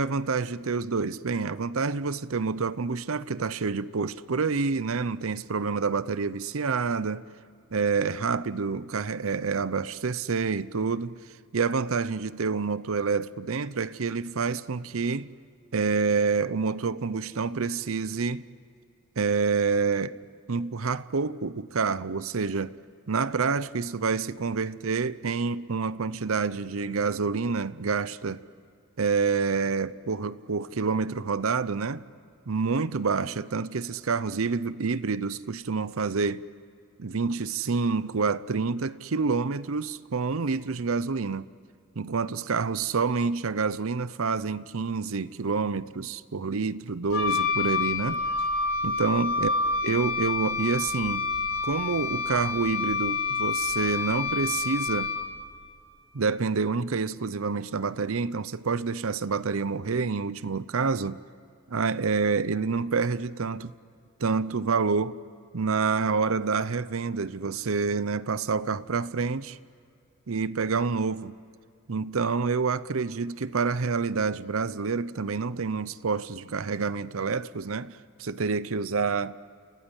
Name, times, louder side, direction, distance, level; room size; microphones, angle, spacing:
voice 1, 0.0-7.2 7.7-11.2 11.5-15.3 15.7-18.4 19.2-20.1 20.5-22.8 23.1-28.4 29.0-32.0 32.5-36.4 37.0-41.5 42.0-48.2 48.8-49.5 49.8-51.3 51.6-55.1 56.1-61.2 61.7-63.7 64.2-65.2 65.5-69.6 70.3-71.3 71.9-79.3, right 4 dB, 70° right, 0.7 m, -28 dB
Wind instrument woodwind instrument, 47.1-55.4, left 4 dB, 75° left, 4.6 m, -28 dB
29.5 x 18.0 x 9.9 m
head